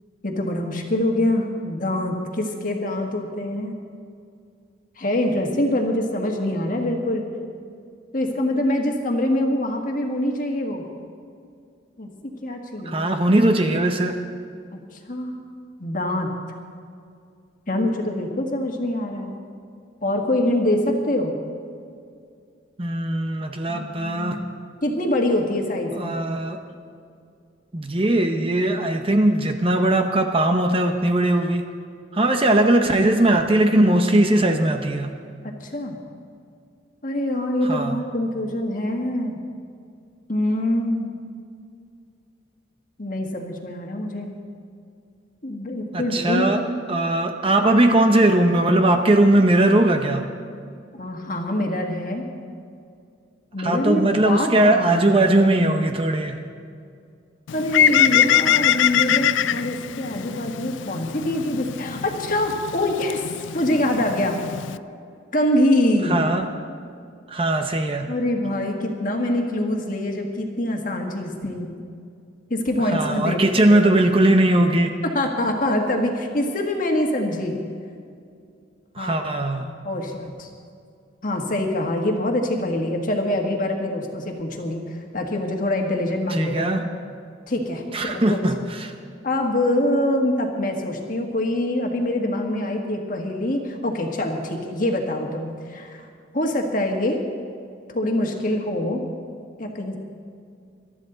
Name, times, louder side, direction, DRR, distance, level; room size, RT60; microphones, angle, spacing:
voice 1, 0.2-3.8 5.0-7.2 8.1-10.8 12.0-13.1 14.7-14.8 15.1-15.3 15.8-16.3 17.7-19.3 20.0-21.4 23.7-24.3 24.8-26.1 35.6-35.9 37.0-39.4 40.3-41.1 43.0-44.3 45.4-46.5 46.9-47.1 51.0-52.2 53.5-55.1 57.5-63.2 63.5-64.4 65.3-66.2 68.1-71.7 72.5-73.8 75.1-77.6 79.0-79.2 79.6-80.5 81.2-84.8 85.1-86.8 87.5-88.4 89.2-96.0 96.3-97.2 97.9-99.0 99.6-100.0, left 1 dB, 45° left, 2 dB, 1.7 m, -24 dB
voice 2, 12.8-14.2 22.8-24.4 25.9-26.6 27.7-31.6 32.1-35.1 37.6-38.0 45.9-46.6 46.9-50.2 53.6-56.4 66.0-66.5 67.3-68.1 72.8-75.0 78.9-79.7 86.3-86.9 87.9-88.9, right 1 dB, 30° right, 5 dB, 0.8 m, -19 dB
Bird, 57.5-64.8, left 10 dB, 80° left, 0.4 m, -23 dB
22.5 x 13.0 x 3.9 m, 2.3 s
head